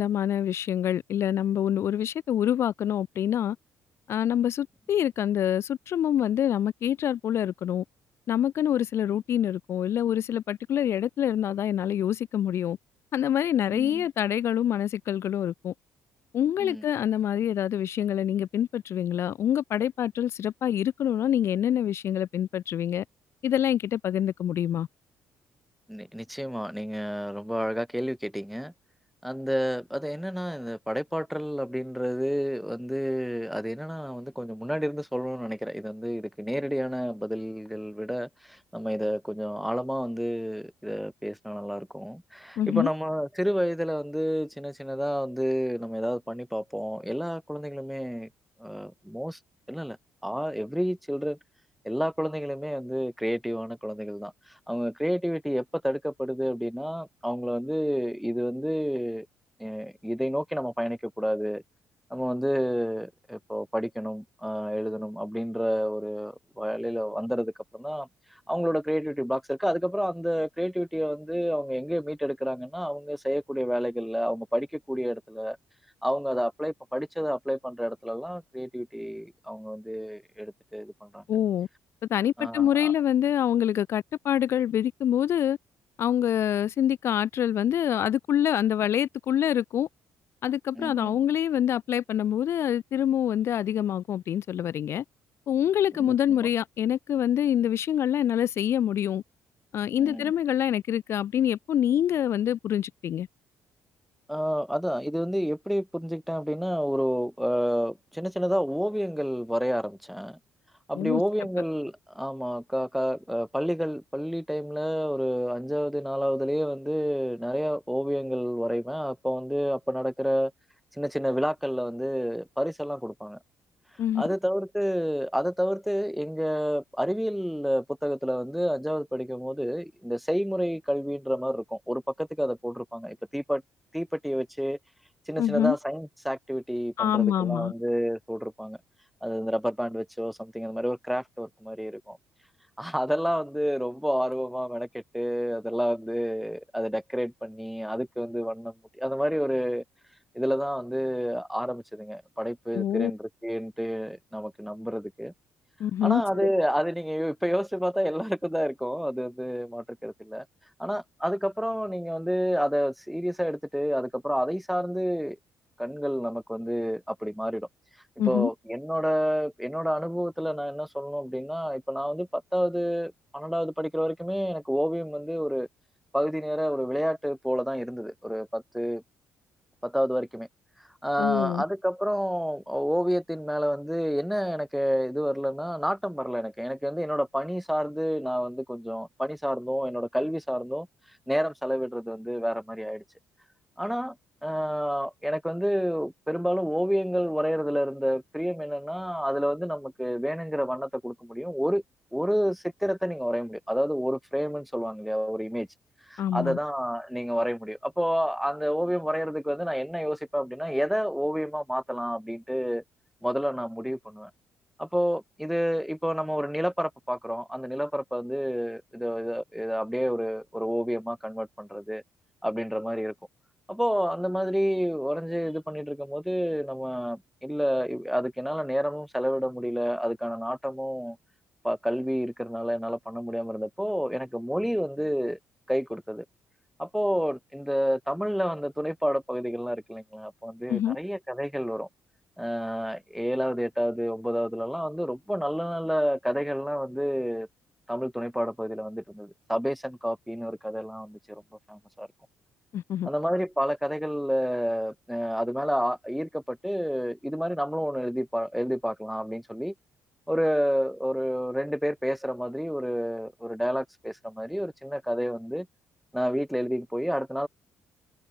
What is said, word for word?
மான விஷயங்கள், இல்ல நம்ப ஒண்ணு ஒரு விஷயத்த உருவாக்கணும் அப்டின்னா, அ நம்ப சுத்தி இருக்க அந்த சுற்றமும் வந்து நமக்கு ஏற்றார் போல இருக்கணும். நமக்குன்னு ஒரு சில ரொட்டீன் இருக்கும். இல்ல ஒரு சில பர்ட்டிகுலர் இடத்துல இருந்தா தான் என்னால யோசிக்க முடியும். அந்த மாரி நெறைய ம். தடைகளும், மனசிக்கல்களும் இருக்கும். உங்களுக்கு ம். அந்த மாதிரி ஏதாவது விஷயங்கள நீங்க பின்பற்றுவீங்களா? உங்க படைப்பாற்றல் சிறப்பா இருக்கணும்னா, நீங்க என்னென்ன விஷயங்கள பின்பற்றுவீங்க? இதெல்லாம் என்கிட்ட பகிர்ந்துக்க முடியுமா? நி நிச்சயமா. நீங்க ரொம்ப அழகா கேள்வி கேட்டீங்க. அந்த அது என்னன்னா, இந்த படைப்பாற்றல் அப்படின்றது வந்து அது என்னன்னா, நான் வந்து கொஞ்சம் முன்னாடி இருந்து சொல்லணும்னு நெனைக்கிறேன். இது வந்து இதுக்கு நேரடியான பதில்கள் விட, நம்ம இத கொஞ்சம் ஆழமா வந்து இத பேசினா நல்லாருக்கும். இப்ப ம்ஹ்ம். நம்ம சிறு வயதில வந்து சின்ன சின்னதா வந்து நம்ம ஏதாவது பண்ணி பார்ப்போம். எல்லா குழந்தைகளுமே அ மோஸ்ட் இல்ல, இல்ல. ஆல் எவ்ரி சில்ட்ரன் எல்லா குழந்தைகளுமே வந்து கிரியேட்டிவான குழந்தைகள் தான். அவங்க கிரியேட்டிவிட்டி எப்ப தடுக்கப்படுது அப்டின்னா, அவங்கள வந்து இது வந்து அ இதை நோக்கி நம்ம பயணிக்கக்கூடாது. நம்ம வந்து இப்போ படிக்கணும், அ எழுதணும் அப்டின்ற ஒரு வழியில வந்துறதுக்கு அப்புறம் தான் அவங்களோட கிரியேட்டிவிட்டி பிளாக்ஸ் இருக்கு. அதுக்கப்புறம் அந்த கிரியேட்டிவிட்டிய வந்து அவங்க எங்க மீட்டெடுக்குறாங்கன்னா, அவங்க செய்யக்கூடிய வேலைகள்ல, அவங்க படிக்கக்கூடிய இடத்துல, அவங்க அத அப்ளை படிச்சத அப்ளை பண்ற இடத்துலலாம் கிரியேட்டிவிட்டி அவங்க வந்து எடுத்துட்டு இது பண்றாங்க. ஓ! இப்ப தனிப்பட்ட ஆ. முறையில வந்து அவங்களுக்கு கட்டுப்பாடுகள் விதிக்கும்போது, அவங்க சிந்திக்க ஆற்றல் வந்து அதுக்குள்ள அந்த வளையத்துக்குள்ள இருக்கும். அதுக்கப்புறம் ம், அத ம். அவங்களே வந்து அப்ளை பண்ணும்போது, அது திரும்பவும் வந்து அதிகமாகும் அப்படின்னு சொல்ல வர்றீங்க. இப்போ உங்களுக்கு முதன் நிச்சயமா. முறையா, எனக்கு வந்து இந்த விஷயங்கள்லாம் என்னால செய்ய முடியும். அ இந்த ம். திறமைகள்லாம் எனக்கு இருக்கு அப்படின்னு எப்போ நீங்க வந்து புரிஞ்சுக்கிட்டீங்க? ஆ அதான். இது வந்து எப்படி புரிஞ்சுக்கிட்டேன் அப்படின்னா, ஒரு அ சின்ன சின்னதா ஓவியங்கள் வரைய ஆரம்பிச்சேன். அப்படி ஓ! சிறப்பு. ஓவியங்கள் ஆமா. க க அ பள்ளிகள் பள்ளி டைம்ல ஒரு ஐந்தாவது, நான்காவதுலயே வந்து நெறைய ஓவியங்கள் வரைவேன். அப்போ வந்து அப்ப நடக்கிற சின்ன சின்ன விழாக்கள்ல வந்து பரிசெல்லாம் குடுப்பாங்க. ம்ஹ்ம். அது தவிர்த்து அத தவிர்த்து எங்க அறிவியல் புத்தகத்துல வந்து ஐந்தாவது படிக்கும்போது, இந்த செய்முறை கல்வின்ற மாரி இருக்கும். ஒரு பக்கத்துக்கு அத போட்டிருப்பாங்க. இப்ப தீப்ப தீப்பெட்டிய வச்சு சின்ன சின்னதா ம்ஹ்ம். சயன்ஸ் ஆக்டிவிட்டி பண்றதுக்கெல்லாம் ஆமாமா. வந்து போட்டிருப்பாங்க. அது இந்த ரப்பர் பேண்ட் வச்சோ சம்திங் அந்த மாரி ஒரு கிராஃப்ட் ஒர்க் மாரி இருக்கும். அதெல்லாம் வந்து ரொம்ப ஆர்வமா மெனக்கெட்டு, அதெல்லாம் வந்து அத டெக்கரேட் பண்ணி, அதுக்கு வந்து வண்ணம் பூட்டி அந்த மாரி ஒரு இதுல தான் வந்து ஆரம்பிச்சதுங்க. படைப்பு ஓ! திறன் இருக்குன்ட்டு நமக்கு நம்புறதுக்கு. ஆனா ம்ஹ்ம். அது சிறப்பு. அது நீங்க யோ- இப்ப யோசிச்சு பார்த்தா எல்லாருக்கும் தான் இருக்கும். அது வந்து மாற்று கருத்து இல்ல. ஆனா அதுக்கப்புறம் நீங்க வந்து அத சீரியஸா எடுத்துட்டு, அதுக்கப்புறம் அதை சார்ந்து கண்கள் நமக்கு வந்து அப்படி மாறிடும். இப்போ ம்ஹ்ம். என்னோட என்னோட அனுபவத்துல நான் என்ன சொல்லணும் அப்படின்னா, இப்ப நான் வந்து பத்தாவது, பன்னிரண்டாவது படிக்கிற வரைக்குமே எனக்கு ஓவியம் வந்து ஒரு பகுதி நேர ஒரு விளையாட்டு போல தான் இருந்தது. ஒரு பத்து, பத்தாவது வரைக்குமே. ஆ ஓ! அதுக்கப்புறம் ஓவியத்தின் மேல வந்து என்ன எனக்கு இது வரலன்னா, நாட்டம் வரல எனக்கு. எனக்கு வந்து என்னோட பணி சார்ந்து நான் வந்து கொஞ்சம் பணி சார்ந்தும், என்னோட கல்வி சார்ந்தும் நேரம் செலவிடுறது வந்து வேற மாரி ஆயிடுச்சு. ஆனா, ஆ எனக்கு வந்து பெரும்பாலும் ஓவியங்கள் வரையறதுல இருந்த பிரியம் என்னன்னா, அதுல வந்து நமக்கு வேணுங்கிற வண்ணத்த குடுக்க முடியும். ஒரு ஒரு சித்திரத்த நீங்க வரைய முடியும். அதாவது ஒரு ஃப்ரேம்ன்னு சொல்லுவாங்க இல்லையா? ஒரு இமேஜ். ஆமா. அத தான் நீங்க வரைய முடியும். அப்போ அந்த ஓவியம் வரையறதுக்கு வந்து நான் என்ன யோசிப்பேன் அப்டின்னா, எத ஓவியமா மாத்தலாம் அப்டின்ட்டு முதல்ல நான் முடிவு பண்ணுவேன். அப்போ இது இப்போ நம்ம ஒரு நிலப்பரப்ப பார்க்குறோம். அந்த நிலப்பரப்ப வந்து இத இத இத அப்படியே ஒரு ஒரு ஓவியமா கன்வெர்ட் பண்றது அப்படின்ற மாரி இருக்கும். அப்போ அந்த மாதிரி உடைஞ்சு இது பண்ணிட்டு இருக்கும்போது, நம்ம இல்ல இவ் அதுக்கு என்னால நேரமும் செலவிட முடியல. அதுக்கான நாட்டமும் ப கல்வி இருக்கிறனால என்னால பண்ண முடியாம இருந்தப்போ, எனக்கு மொழி வந்து கை குடுத்தது. அப்போ இந்த தமிழ்ல வந்த துணைப்பாட பகுதிகள்லாம் இருக்கு இல்லைங்களா? அப்போ வந்து ம்ஹ்ம். நெறைய கதைகள் வரும். அ ஏழாவது, எட்டாவது, ஒன்பதாவதுலலாம் வந்து ரொம்ப நல்ல நல்ல கதைகள்லாம் வந்து தமிழ் துணைப்பாட பகுதியில வந்துட்டு இருந்தது. சபேசன் காப்பின்னு ஒரு கதைலாம் வந்துச்சு. ரொம்ப ஃபேமஸா இருக்கும். ம்ஹ்ம். அந்த மாதிரி பல கதைகள்ல அ அது மேல ஆ ஈர்க்கப்பட்டு, இது மாரி நம்மளும் ஒண்ணு எழுதி பா எழுதி பார்க்கலாம் அப்படின்னு சொல்லி, ஒரு ஒரு ரெண்டு பேர் பேசுற மாதிரி ஒரு ஒரு டயலாக்ஸ் பேசுற மாரி ஒரு சின்ன கதைய வந்து நான் வீட்ல எழுதிட்டு போய் அடுத்த நாள்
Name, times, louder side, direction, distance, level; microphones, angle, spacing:
voice 1, 0.0-3.6 4.1-7.8 8.3-12.8 13.1-15.7 16.3-23.0 23.4-24.9 42.6-42.9 81.3-81.7 82.1-85.6 86.0-89.9 90.4-95.0 95.5-99.2 99.7-103.3 111.0-111.2 124.0-124.2 135.4-135.8 137.0-137.7 152.7-153.1 155.8-156.2 168.2-168.5 181.2-181.6 206.2-206.6 240.7-241.0 252.7-253.1, left 10 dB, 55° left, 0.5 m, -26 dB
voice 2, 13.7-14.0 16.6-16.8 25.9-28.7 29.2-48.3 48.6-49.4 49.7-50.0 50.2-51.4 51.8-54.3 54.7-59.3 59.6-61.6 62.1-68.1 68.5-75.6 76.0-81.2 82.4-82.9 90.8-91.2 96.0-96.5 100.0-100.3 104.3-110.4 110.9-120.5 121.0-123.4 124.2-133.6 133.9-134.8 135.3-138.8 139.2-142.2 142.8-149.8 150.3-155.3 156.0-160.5 160.8-165.4 165.8-167.7 168.3-175.7 176.1-179.0 179.8-180.5 181.0-190.9 191.3-193.0 193.8-194.2 194.4-201.8 202.1-205.7 206.1-212.8 213.2-214.3 214.8-222.0 222.4-223.1 223.7-231.2 231.6-235.4 235.7-236.2 236.8-241.9 242.4-247.5 247.9-251.4 251.7-252.1 253.0-259.7 260.3-265.7 266.1-267.5, equal, ahead, 0.4 m, -29 dB
cardioid pair, 125°, 5 cm